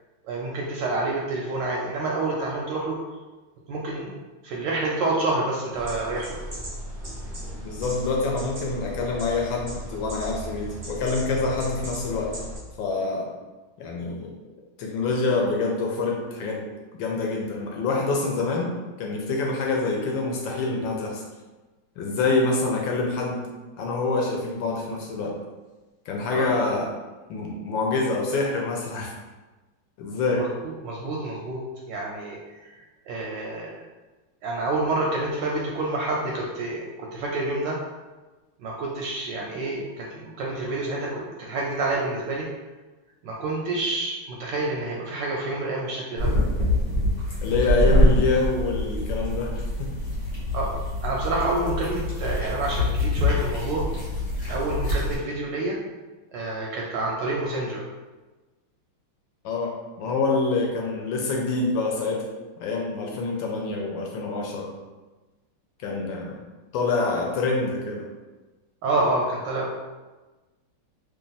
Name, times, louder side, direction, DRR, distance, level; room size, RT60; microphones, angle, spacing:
voice 1, 0.2-3.0 3.7-4.2 4.4-6.4 26.3-26.5 30.3-33.8 34.4-37.8 38.6-42.5 43.2-46.3 50.5-50.7 51.0-53.8 54.5-55.8 56.3-57.8 68.8-69.7, right 2 dB, 75° right, -2 dB, 1.1 m, -28 dB
Hummingbird Chirps, 5.7-12.6, equal, 30° right, 0.7 m, -36 dB
voice 2, 7.6-12.3 12.8-13.3 13.8-14.4 14.8-16.6 16.9-18.7 19.0-21.2 22.0-23.4 23.8-25.4 26.1-26.9 27.3-29.1 30.0-30.5 47.4-49.9 59.4-62.3 62.6-64.7 65.8-66.3 66.7-68.1, left 3 dB, 75° left, -1 dB, 1.2 m, -26 dB
sound 1, 46.2-55.2, left 1 dB, 35° left, 1.4 m, -24 dB
3.2 x 2.4 x 3.9 m, 1.2 s
omnidirectional pair, 2.3 m